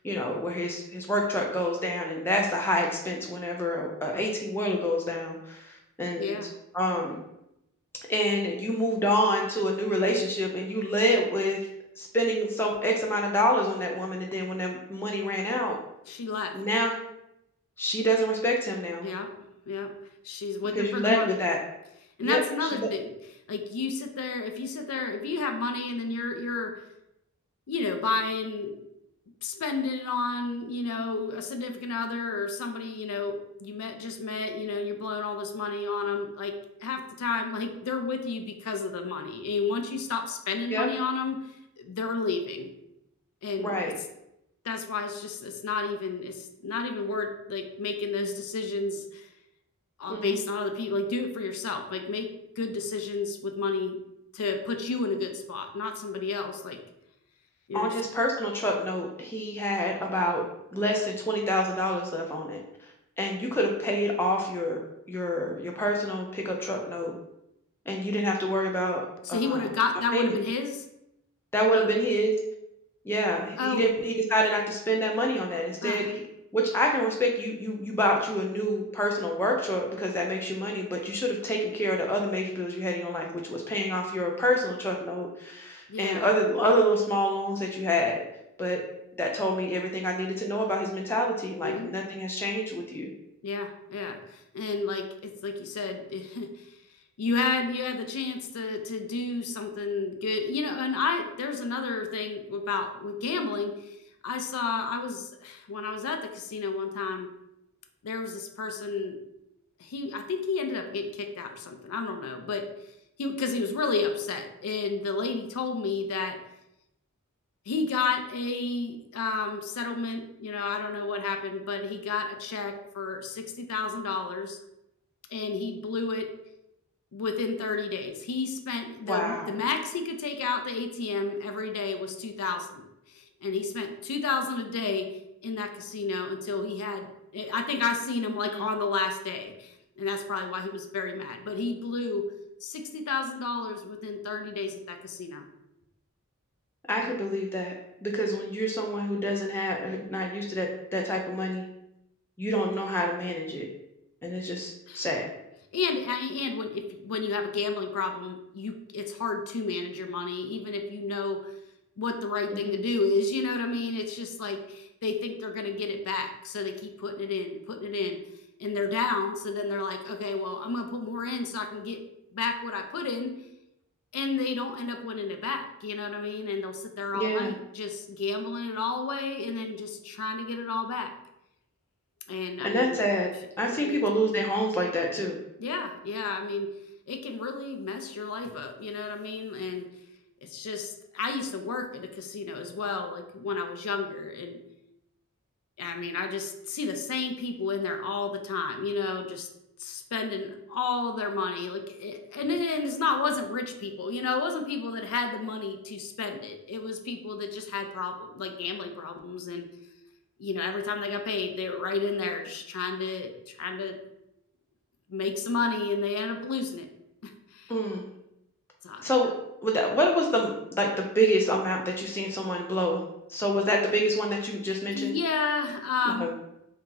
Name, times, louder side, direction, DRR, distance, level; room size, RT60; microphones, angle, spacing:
voice 1, 0.0-6.4 6.7-7.2 8.1-11.6 12.0-15.8 16.5-16.9 17.8-19.1 20.7-21.6 22.2-22.9 40.7-40.9 43.6-43.9 50.1-50.4 57.7-60.4 60.7-62.6 63.2-64.8 65.1-67.1 67.9-69.0 69.3-69.7 70.1-70.4 71.5-72.3 73.0-76.2 76.5-88.2 88.6-88.8 89.2-93.1 129.0-129.5 138.5-138.7 146.9-147.7 148.0-151.7 152.4-153.7 154.2-155.2 162.5-162.8 177.1-177.5 182.6-183.3 183.6-185.4 217.7-218.0 219.0-219.3 219.6-223.0 223.3-225.2 226.1-226.3, equal, 10° left, 0 dB, 0.4 m, -27 dB
voice 2, 6.2-6.5 16.1-16.6 19.0-19.3 19.7-19.9 20.2-21.4 22.2-23.1 23.5-26.9 27.7-28.8 29.4-36.5 36.8-41.4 41.8-42.7 43.4-43.8 44.6-49.3 50.0-52.3 52.6-54.0 54.3-56.8 57.7-58.0 69.2-70.9 71.7-71.9 73.6-73.8 75.8-76.1 85.9-86.3 91.6-91.9 93.4-96.7 97.2-104.0 104.2-107.3 108.0-109.2 109.8-112.7 113.2-116.4 117.7-124.6 125.3-126.3 127.1-132.9 133.2-135.1 135.4-142.3 142.6-145.5 147.0-147.1 154.9-155.1 155.7-161.5 162.0-168.2 168.6-172.0 172.3-173.3 174.1-181.1 182.3-183.0 183.7-184.0 185.6-186.7 187.1-189.9 190.5-194.6 195.8-199.5 199.8-209.7 210.4-214.0 215.1-216.9 217.2-217.7 218.8-219.0 224.9-226.3, left 4 dB, 85° left, 6 dB, 0.4 m, -31 dB
2.8 x 2.8 x 3.7 m, 0.83 s
head